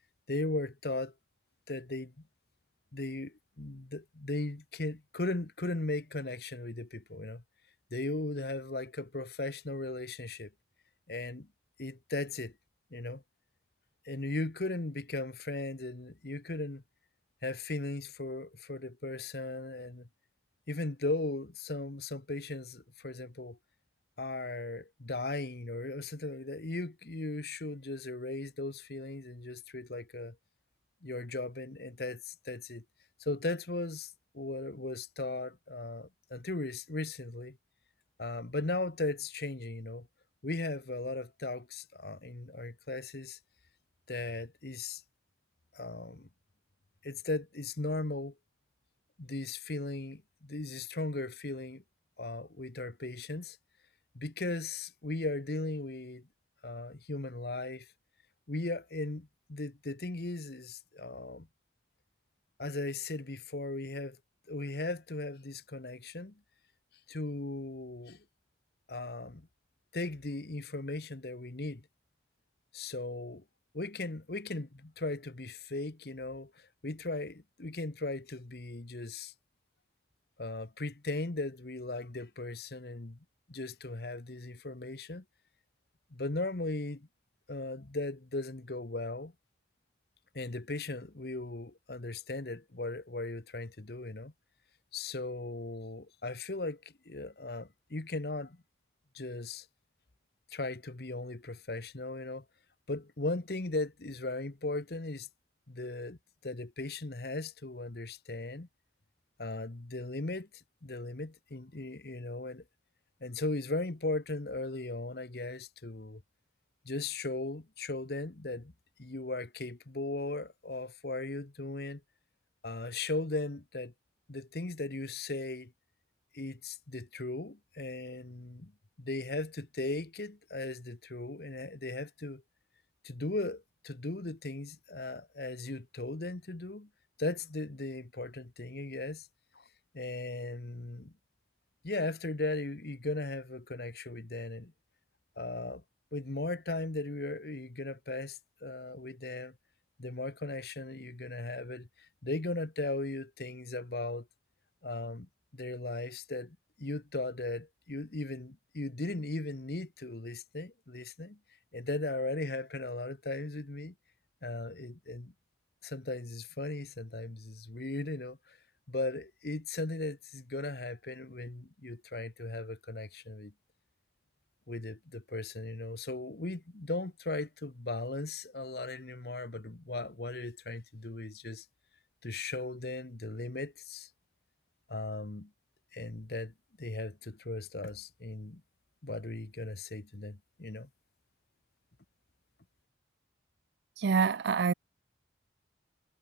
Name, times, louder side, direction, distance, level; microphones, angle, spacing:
voice 1, 0.3-1.1 1.7-2.1 2.9-7.4 7.9-10.5 11.1-11.5 11.8-12.5 12.9-13.2 14.0-16.8 17.4-20.1 20.7-23.6 24.2-30.4 31.0-32.8 33.2-37.6 38.2-40.1 40.4-43.4 44.1-45.0 45.7-46.3 47.0-48.3 49.2-51.8 52.2-53.6 54.1-56.3 56.6-57.9 58.5-61.5 62.6-64.2 64.5-66.4 67.1-68.2 68.9-69.5 69.9-71.9 72.7-73.4 73.7-79.3 80.4-83.2 83.5-85.2 86.1-87.1 87.5-89.3 90.3-94.3 94.9-98.6 99.1-99.7 100.5-102.4 102.9-105.3 105.7-106.2 106.4-108.7 109.4-112.6 113.2-116.2 116.8-118.7 119.0-122.0 122.6-123.9 124.3-125.7 126.3-128.7 129.0-132.4 133.0-136.9 137.2-139.3 139.5-139.7 139.9-141.1 141.8-144.7 145.4-145.8 146.1-149.5 150.0-151.9 152.2-154.3 154.8-161.4 161.7-163.9 164.4-165.3 165.8-168.6 168.9-173.5 174.7-181.6 182.2-184.1 184.9-185.5 185.9-188.6 189.0-190.9, left 2 dB, 60° left, 1.1 m, -37 dB
voice 2, 194.0-194.7, right 5 dB, 70° right, 0.4 m, -26 dB
head